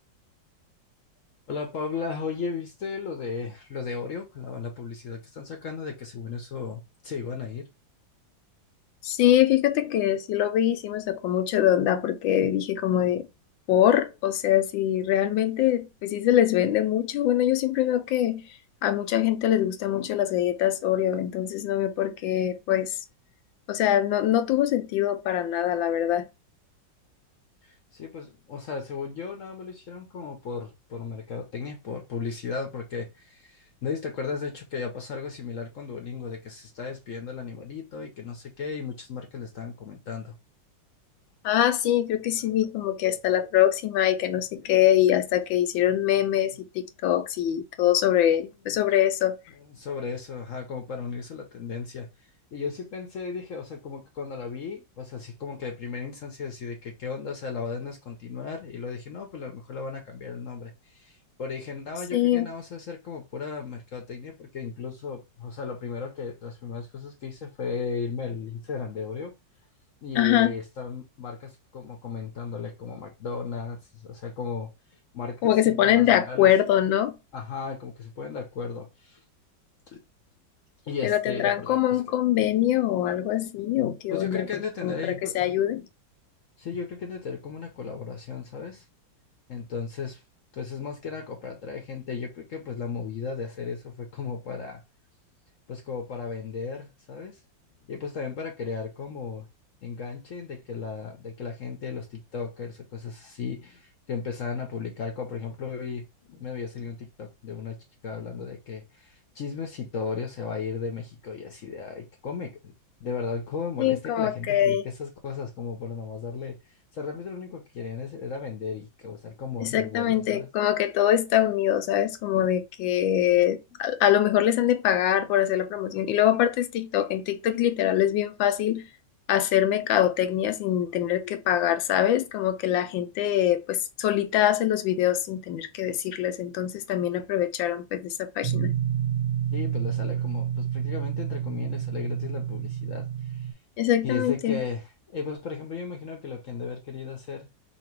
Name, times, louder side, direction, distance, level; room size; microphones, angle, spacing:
voice 1, 1.5-7.7 27.6-40.3 44.6-44.7 48.7-48.8 49.5-52.1 52.5-69.3 70.0-74.7 75.1-76.5 77.3-79.2 79.9-80.0 80.8-81.8 82.1-82.2 84.1-85.5 86.6-88.8 89.5-90.2 90.5-94.8 95.7-97.4 97.9-99.5 99.8-106.0 106.3-107.8 108.0-112.7 113.0-116.6 116.9-120.5 123.7-123.8 139.5-143.5 144.0-144.8 145.1-147.5, left 5 dB, 60° left, 0.9 m, -35 dB
voice 2, 9.0-13.3 13.7-18.5 18.8-23.0 23.7-26.3 41.4-49.4 62.1-62.5 70.2-70.5 75.4-77.2 81.0-84.5 84.8-85.8 113.8-114.8 119.6-128.9 129.3-138.7 143.8-144.6, left 11 dB, 85° left, 1.3 m, -23 dB
sound 1, 138.4-143.5, right 10 dB, 55° right, 0.7 m, -29 dB
2.9 x 2.9 x 4.4 m
omnidirectional pair, 2.1 m